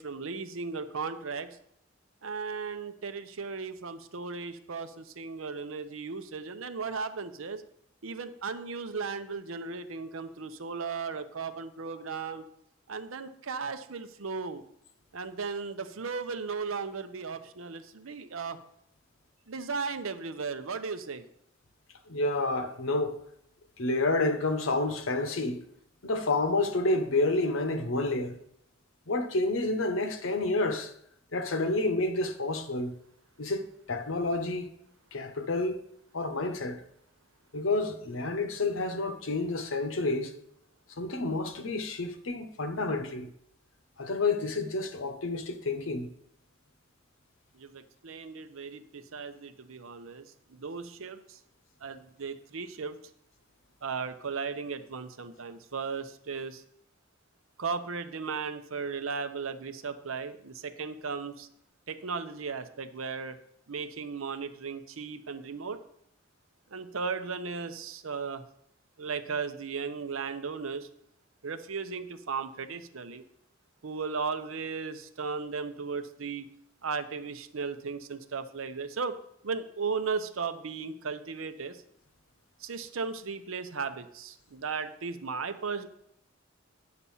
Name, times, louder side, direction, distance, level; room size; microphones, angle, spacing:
voice 1, 0.0-1.5 2.2-7.6 8.0-12.4 12.9-14.6 15.1-18.6 19.5-21.2 47.5-51.4 51.8-53.0 53.8-56.6 57.6-61.5 61.9-63.4 63.7-65.8 66.7-68.4 69.0-70.9 71.4-73.2 73.8-76.4 76.8-79.1 79.4-81.8 82.6-85.9, right 5 dB, 90° right, 0.8 m, -36 dB
voice 2, 22.1-23.2 23.8-25.6 26.0-28.4 29.1-30.9 31.3-32.9 33.4-33.6 33.9-34.7 35.1-35.8 36.1-36.8 37.5-40.3 41.0-43.3 44.0-46.1, left 2 dB, 75° left, 1.0 m, -29 dB
9.6 x 4.2 x 7.2 m
head